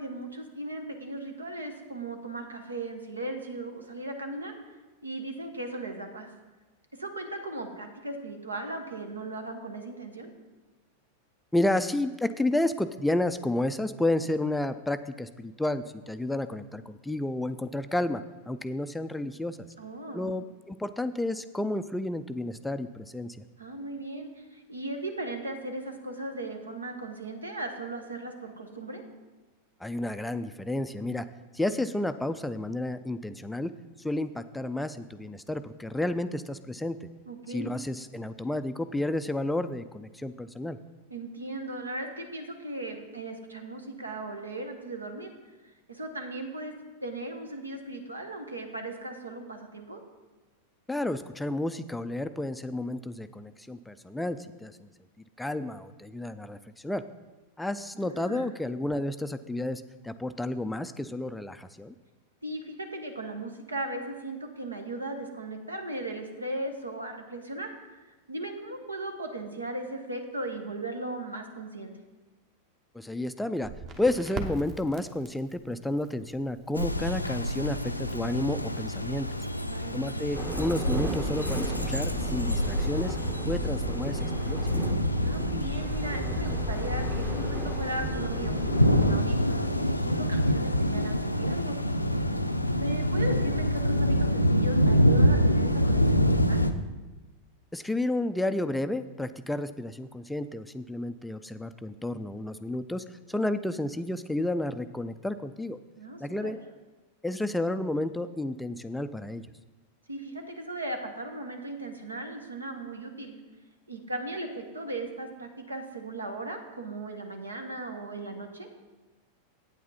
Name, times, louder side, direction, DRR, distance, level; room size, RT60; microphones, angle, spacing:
voice 1, 0.0-4.5 5.0-6.3 7.0-10.3 19.8-20.3 23.6-29.0 37.3-37.8 41.1-45.3 45.9-46.7 47.0-50.0 57.9-58.5 62.4-71.9 79.6-80.0 85.1-88.6 89.0-91.8 92.8-96.6 105.9-106.5 110.1-113.3 113.9-118.7, right 2 dB, 80° right, 6 dB, 1.2 m, -37 dB
voice 2, 11.5-19.6 20.1-23.4 29.8-31.3 31.5-37.0 37.5-40.8 50.9-54.9 55.4-56.6 56.8-57.0 57.6-61.9 72.9-73.7 74.0-79.3 79.9-83.2 83.4-84.6 97.7-105.8 106.2-106.6 107.2-109.4, left 1 dB, 5° left, 10 dB, 0.3 m, -31 dB
Crackle, 73.6-80.3, right 3 dB, 30° right, 1.1 m, -44 dB
sound 1, 76.8-96.7, equal, 85° left, 0.5 m, -26 dB
sound 2, 80.3-89.2, right 1 dB, 15° right, 0.9 m, -34 dB
8.9 x 8.4 x 4.1 m, 1.2 s
figure-of-eight pair, 90°, 0 cm